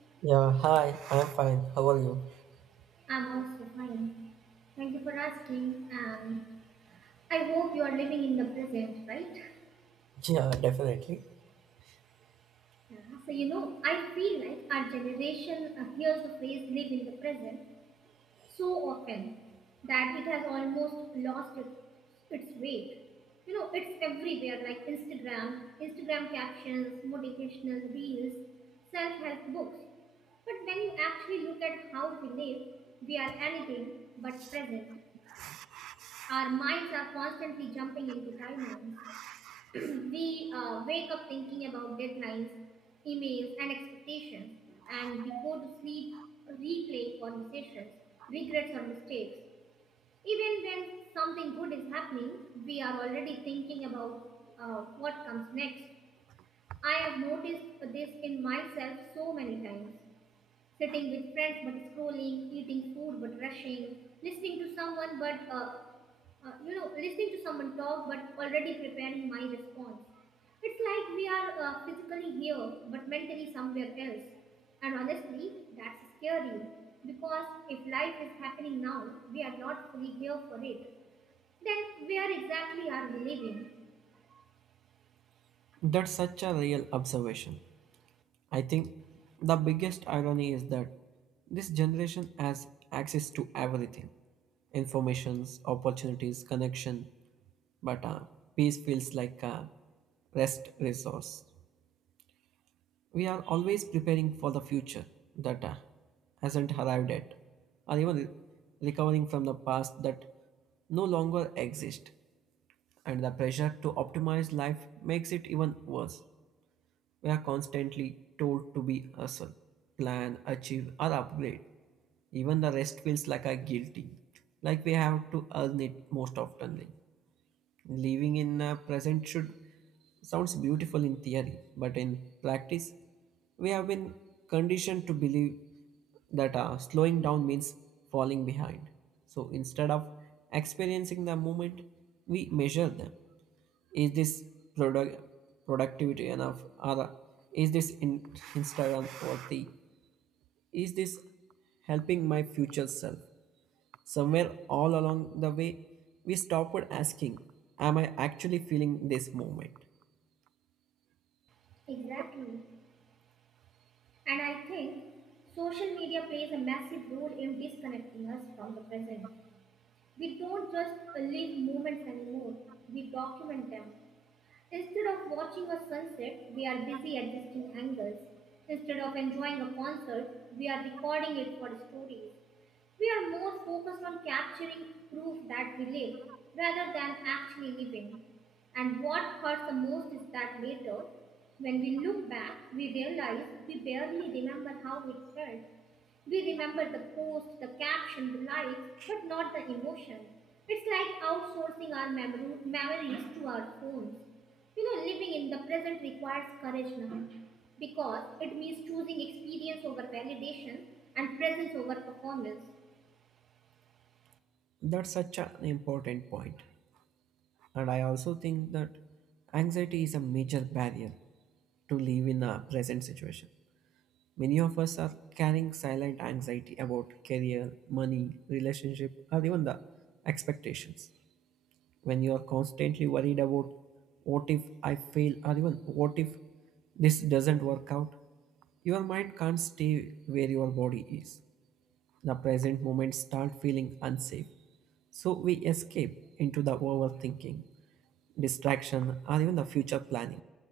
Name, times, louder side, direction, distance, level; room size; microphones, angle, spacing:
voice 1, 0.2-2.4 10.2-11.2 35.3-36.3 38.6-39.7 44.9-45.5 48.2-48.3 85.8-87.6 88.5-88.9 89.4-90.9 91.5-92.7 92.9-94.1 94.7-97.1 97.8-98.3 98.6-99.7 100.3-101.4 103.1-105.1 105.4-105.8 106.4-107.3 107.9-108.3 108.8-110.2 110.9-112.0 113.1-116.2 117.2-119.5 120.0-121.6 122.3-124.2 124.6-126.9 127.8-129.5 130.2-132.9 133.6-134.1 134.5-135.5 136.3-137.7 138.1-138.9 139.4-140.1 140.5-141.8 142.3-143.1 143.9-144.4 144.8-145.2 145.7-147.1 147.5-149.7 150.7-151.2 151.9-153.2 154.1-155.8 156.2-157.4 157.8-159.7 199.0-199.1 214.8-216.6 217.7-218.9 219.5-221.1 221.9-223.4 224.4-229.8 230.3-231.1 232.0-233.7 234.3-236.4 237.0-238.1 238.8-241.4 242.2-244.5 245.1-246.1 246.4-247.7 248.4-250.4, right 12 dB, 85° right, 0.6 m, -32 dB
voice 2, 3.0-4.1 4.8-6.5 6.8-9.6 12.9-17.6 18.4-19.3 19.8-21.7 22.3-22.9 23.5-28.4 28.9-29.8 30.5-32.7 33.0-34.9 35.5-35.6 36.3-39.0 39.7-42.6 43.0-44.5 44.9-46.1 46.5-47.9 48.3-49.3 50.2-54.2 54.6-55.8 56.8-60.0 60.8-65.8 66.4-70.0 70.6-74.2 74.8-76.7 77.0-80.8 81.6-83.7 161.9-162.6 164.3-165.1 165.6-169.4 170.2-172.6 172.9-174.0 174.5-178.2 178.7-182.3 183.0-186.2 186.5-188.2 188.7-191.1 191.6-195.6 196.3-200.3 200.7-204.2 204.8-207.4 207.8-210.8 211.1-212.6, right 6 dB, 60° right, 2.4 m, -37 dB
25.0 x 22.0 x 6.7 m
cardioid pair, 90°, 0 cm